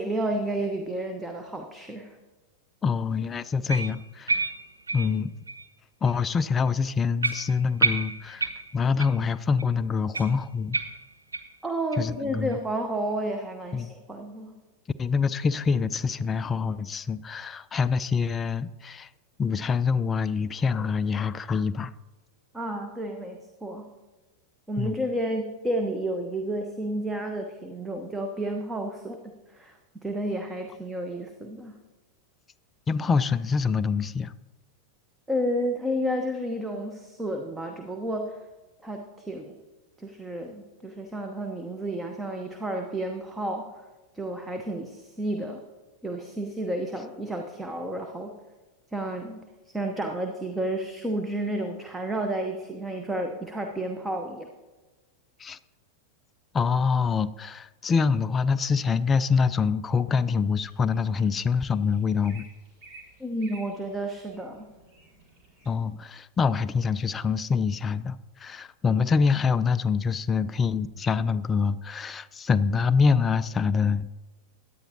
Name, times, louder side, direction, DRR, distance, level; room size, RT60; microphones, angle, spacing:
voice 1, 0.0-2.2 11.6-14.5 22.5-23.9 24.7-31.8 35.3-38.4 38.8-39.6 40.0-43.7 44.1-45.6 46.0-48.3 48.9-54.5 63.2-64.7, right 1 dB, 10° right, 4 dB, 1.0 m, -31 dB
voice 2, 2.8-4.4 4.9-5.3 6.0-10.8 12.0-12.6 13.7-13.9 15.0-19.1 19.4-21.9 24.8-24.9 32.9-34.3 55.4-55.6 56.5-62.5 65.7-74.1, left 5 dB, 20° left, 13 dB, 0.4 m, -25 dB
sound 1, 3.7-5.7 6.1-6.2 6.7-6.8 7.2-9.3 9.6-9.7 10.1-11.6 11.9-12.0 12.5-12.6 13.1-13.2, right 3 dB, 80° right, 0.7 m, -30 dB
sound 2, 60.0-65.7, right 2 dB, 45° right, 4.1 m, -53 dB
17.0 x 10.0 x 2.8 m, 1.2 s
figure-of-eight pair, 90°, 0 cm